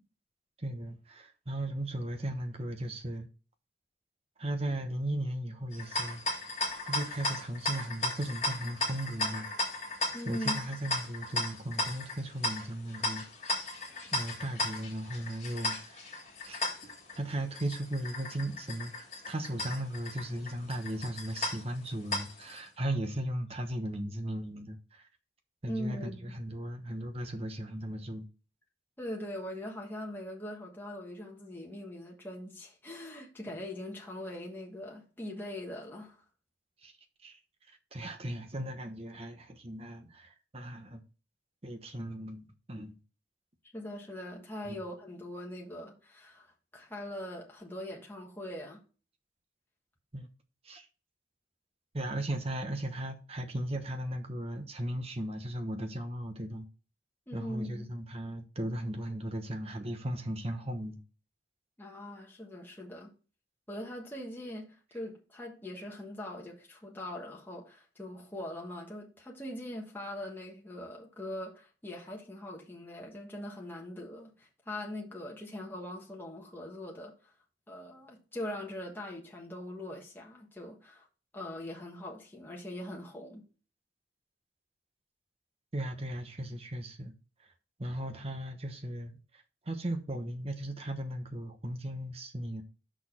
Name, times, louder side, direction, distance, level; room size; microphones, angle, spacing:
voice 1, 0.6-3.3 4.4-6.2 6.9-9.5 10.2-13.2 14.1-16.2 16.5-16.6 17.2-25.1 25.6-28.3 36.8-36.9 37.2-37.4 37.7-41.0 41.6-43.0 44.7-44.8 50.1-50.3 50.6-50.9 51.9-56.7 57.3-61.0 85.7-87.1 87.8-89.1 89.7-92.6, right 1 dB, 35° right, 1.0 m, -37 dB
sound 1, 5.7-22.6, left 2 dB, 40° left, 1.8 m, -36 dB
voice 2, 10.1-10.6 25.7-26.3 29.0-36.2 43.7-48.8 57.3-57.9 61.8-63.1 63.7-77.3 77.7-81.1 81.3-83.4, left 1 dB, 10° left, 1.4 m, -42 dB
6.3 x 4.6 x 5.8 m
head